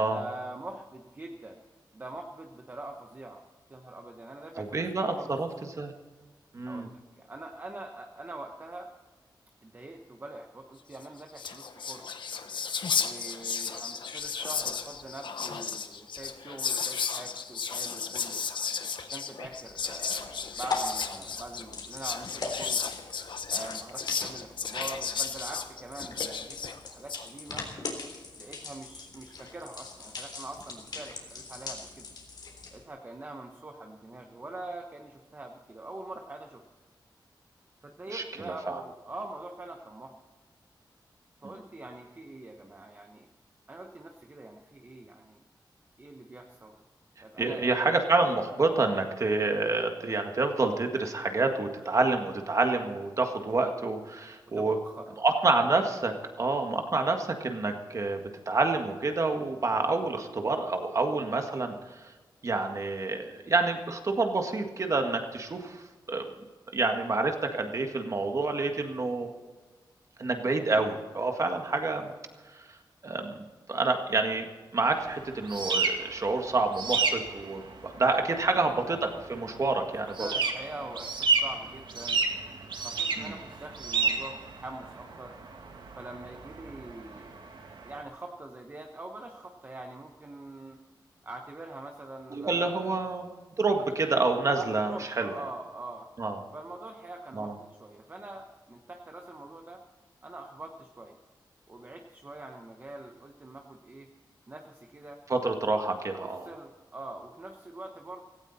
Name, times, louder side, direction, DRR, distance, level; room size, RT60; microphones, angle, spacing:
voice 1, 0.1-1.6 1.9-3.4 3.7-5.3 6.7-8.9 9.6-12.2 13.0-18.4 19.0-22.9 23.5-27.6 28.3-32.1 32.7-36.6 37.8-40.1 41.4-43.3 43.7-45.4 46.0-46.8 47.2-47.9 54.5-55.1 76.0-76.1 78.3-78.5 80.2-82.2 82.8-85.3 85.9-90.8 91.2-93.1 94.5-96.1 96.5-99.8 100.2-101.2 101.7-104.1 104.5-105.2 106.1-108.2, right 2 dB, 25° right, 3 dB, 1.1 m, -44 dB
voice 2, 4.6-5.5 5.8-5.9 6.5-6.9 38.1-38.2 38.7-38.8 47.4-54.8 55.2-62.0 62.4-65.8 66.1-66.3 66.7-69.3 70.2-72.1 72.5-72.7 73.0-73.4 73.7-74.5 74.7-80.3 83.2-83.3 92.3-93.3 93.6-95.3 96.2-96.4 97.3-97.5 105.3-106.4, right 3 dB, 40° right, 4 dB, 1.8 m, -28 dB
Whispering, 11.0-11.1 11.3-27.3, left 6 dB, 90° left, 1.2 m, -34 dB
Blood Gush Waterfall, 19.6-32.8, left 3 dB, 65° left, 3.6 m, -40 dB
sound 1, 74.8-88.0, right 4 dB, 75° right, 2.0 m, -32 dB
17.5 x 17.0 x 4.3 m, 1.3 s
wide cardioid pair, 165°, 8 cm